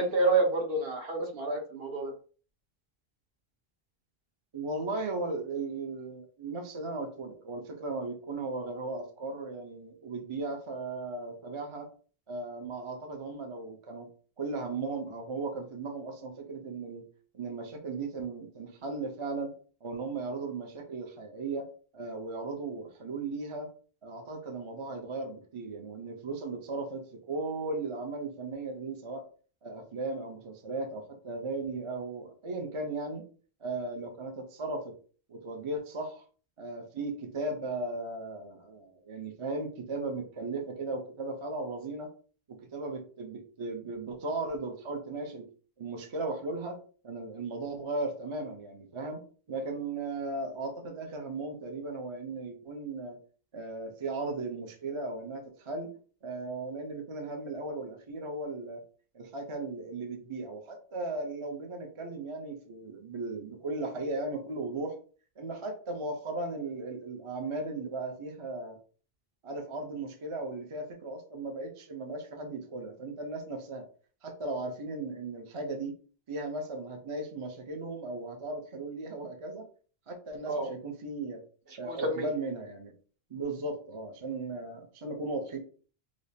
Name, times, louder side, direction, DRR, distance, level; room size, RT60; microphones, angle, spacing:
voice 1, 0.0-2.1 80.4-80.7 81.7-82.3, right 2 dB, 65° right, 2 dB, 1.1 m, -29 dB
voice 2, 4.5-11.9 12.3-14.1 14.4-17.0 17.3-19.5 19.8-21.7 21.9-23.7 24.0-29.2 29.6-33.2 33.6-34.9 35.3-36.2 36.6-42.1 42.5-45.4 45.8-46.8 47.0-49.2 49.5-53.2 53.5-55.9 56.2-58.8 59.1-65.0 65.4-68.8 69.4-73.8 74.2-75.9 76.3-79.6 80.1-81.4 81.8-82.9 83.3-85.6, right 3 dB, 35° right, 4 dB, 0.5 m, -36 dB
5.0 x 2.1 x 2.7 m, 0.40 s
omnidirectional pair, 1.1 m